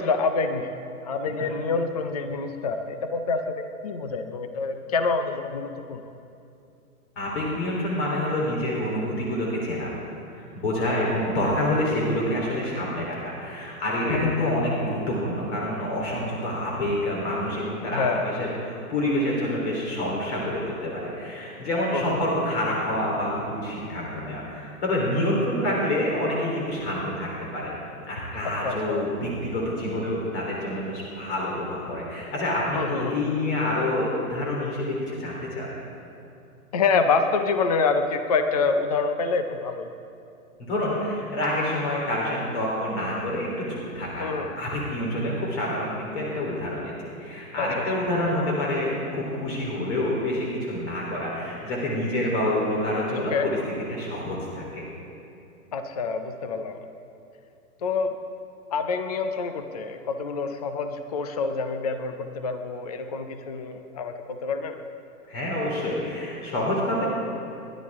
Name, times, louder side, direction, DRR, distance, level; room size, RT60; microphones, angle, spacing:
voice 1, 0.0-6.1 10.9-11.0 14.0-14.4 17.9-18.2 21.9-22.3 28.6-29.0 32.7-33.2 36.7-39.9 44.2-44.5 47.6-47.8 48.2-48.4 53.3-53.5 55.7-56.8 57.8-58.2 58.7-64.8, left 4 dB, 25° left, 8 dB, 0.5 m, -27 dB
voice 2, 7.2-9.9 10.3-27.7 28.1-35.7 40.7-53.6 53.9-54.9 65.3-67.1, left 1 dB, 45° left, -3 dB, 3.6 m, -27 dB
29.0 x 11.5 x 3.6 m, 2.6 s
hypercardioid pair, 160°, 45 cm